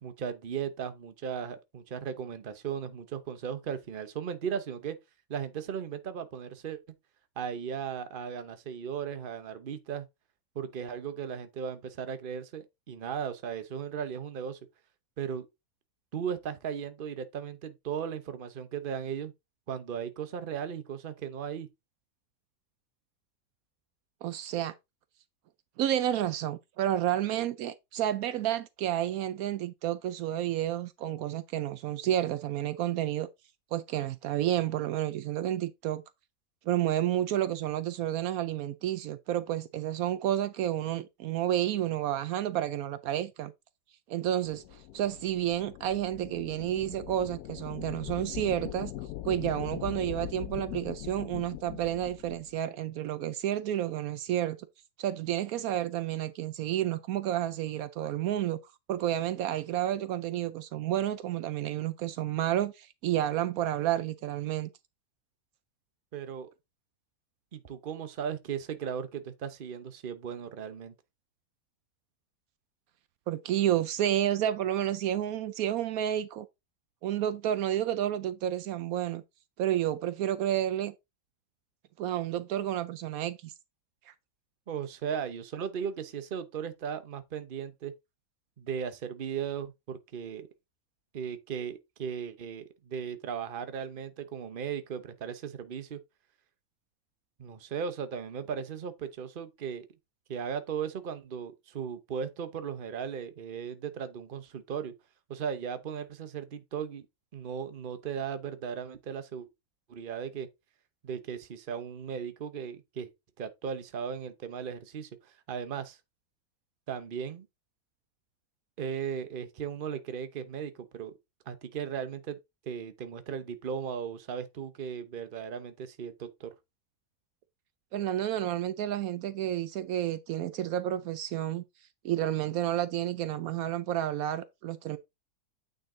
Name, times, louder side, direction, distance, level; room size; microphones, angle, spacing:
voice 1, 0.0-5.0 5.3-6.8 7.4-10.1 10.5-14.6 15.2-15.5 16.1-19.3 19.7-21.7 66.1-66.5 67.5-70.9 84.7-87.9 88.6-90.5 91.1-96.0 97.4-99.9 100.3-104.9 105.3-107.1 107.3-109.5 109.9-110.5 111.0-113.1 113.4-115.1 115.5-116.0 116.9-117.5 118.8-121.1 121.5-122.4 122.7-126.5, right 7 dB, 40° right, 0.9 m, -36 dB
voice 2, 24.2-24.7 25.8-33.3 33.7-36.0 36.7-43.5 44.1-48.9 49.2-54.6 55.0-58.6 58.9-64.7 73.3-76.5 77.0-79.2 79.6-80.9 82.0-83.5 84.1-84.2 127.9-131.6 132.0-135.0, right 12 dB, 75° right, 1.0 m, -30 dB
sound 1, 44.4-52.5, left 14 dB, 90° left, 1.1 m, -41 dB
8.9 x 3.8 x 3.7 m
omnidirectional pair, 1.6 m